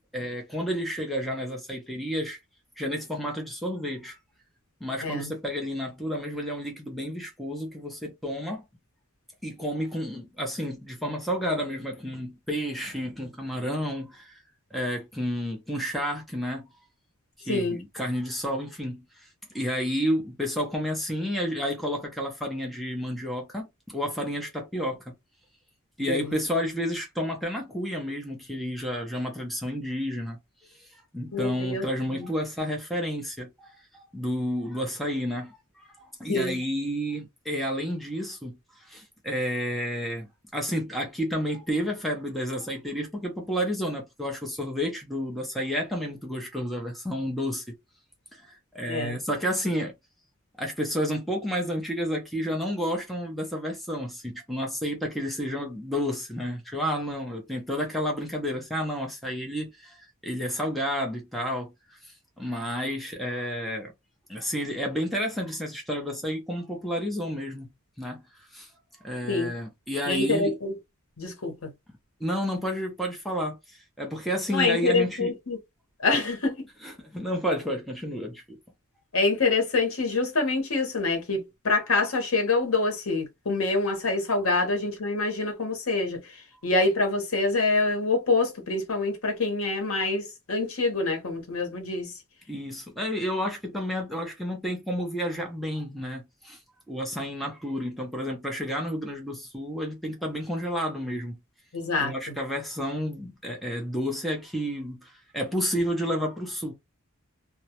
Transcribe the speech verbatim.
é, quando ele chega já nas açaiterias, já é nesse formato de sorvete. Mas quando é. você pega ele in natura mesmo, ele é um líquido bem viscoso que você toma e come com, assim, de forma salgada mesmo, é com peixe, com camarão, é, com, com charque, né? Que, carne de sol, enfim. E aí o pessoal come assim, aí coloca aquela farinha de mandioca ou a farinha de tapioca. E aí o pessoal às vezes toma até na cuia mesmo, que já, já é uma tradição indígena. Então traz muito essa referência do, do açaí, né? E aí, é, além disso, é, assim, aqui também teve a febre das açaiterias porque popularizou, né? Porque eu acho que o sorvete do, do açaí é também muito gostoso, a versão doce. É, é. Só que assim, as pessoas um pouco mais antigas aqui já não gostam dessa versão, assim, tipo, não aceita que ele seja doce, né? Tipo, ah, não, eu tenho toda aquela brincadeira, assim, ah, não, açaí, ele, ele é salgado e tal, mas, é, assim, é bem interessante assim, essa história do açaí, como popularizou mesmo, né? É, e aí... Desculpa. Não, não, pode, pode falar. É porque, assim, não, é aí a gente... Não, pode, pode, continua, desculpa. É interessante justamente isso, né? Que pra cá só chega o doce. Comer um açaí salgado a gente não imagina como seja. E aí para vocês é o oposto, principalmente para quem é mais antigo, né? Como tu mesmo disse. Isso. É, eu acho que também, eu acho que não tem como viajar bem, né? O açaí in natura. Então, por exemplo, para chegar no Rio Grande do Sul, ele tem que estar bem congelado mesmo. Exato. Eu acho que a versão é, é, doce é que é possível de levar para o sul.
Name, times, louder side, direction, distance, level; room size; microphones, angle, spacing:
voice 1, 0.1-2.4 2.8-4.2 4.8-8.6 9.4-14.4 14.7-16.7 17.5-19.3 19.5-25.1 26.0-30.4 30.7-47.7 48.3-49.9 50.6-63.9 64.3-67.7 68.0-68.7 69.0-70.6 72.2-75.3 76.8-78.6 92.5-96.6 96.9-101.4 102.0-106.7, equal, ahead, 0.5 m, -31 dB
voice 2, 5.0-5.3 17.5-17.8 26.1-26.4 31.3-32.3 36.3-36.6 48.9-49.2 69.3-69.5 70.1-70.7 71.2-71.7 74.5-75.6 76.0-76.6 79.1-92.1 101.7-102.1, left 3 dB, 70° left, 0.9 m, -26 dB
2.2 x 2.0 x 2.8 m
head